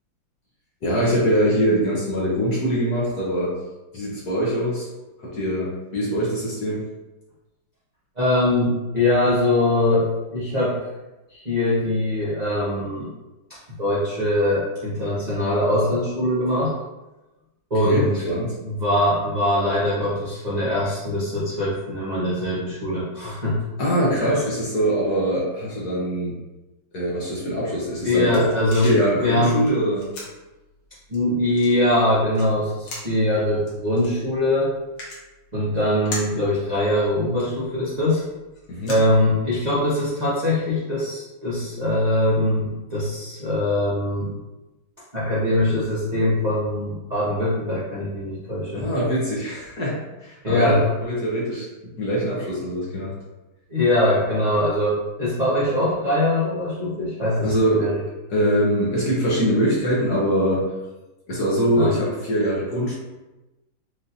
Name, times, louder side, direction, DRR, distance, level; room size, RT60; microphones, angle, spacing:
voice 1, 0.8-3.5 3.9-4.9 5.2-6.8 17.8-18.5 23.8-26.3 26.9-28.5 28.8-30.1 38.7-38.9 48.7-51.7 52.0-53.1 57.4-57.9 58.3-60.7 61.3-63.0, equal, 60° left, -6 dB, 1.2 m, -23 dB
voice 2, 8.2-10.8 11.3-13.1 13.8-16.7 17.7-18.2 18.6-23.6 24.2-24.4 28.0-28.9 29.2-29.6 31.1-34.7 35.5-38.2 38.9-44.3 45.1-48.9 50.4-50.9 53.7-57.5 57.8-58.0 61.7-62.0, left 1 dB, 40° right, -10 dB, 0.6 m, -22 dB
sound 1, 27.8-39.8, left 2 dB, 85° left, 1.9 m, -42 dB
4.9 x 2.7 x 2.6 m, 1.1 s
omnidirectional pair, 2.3 m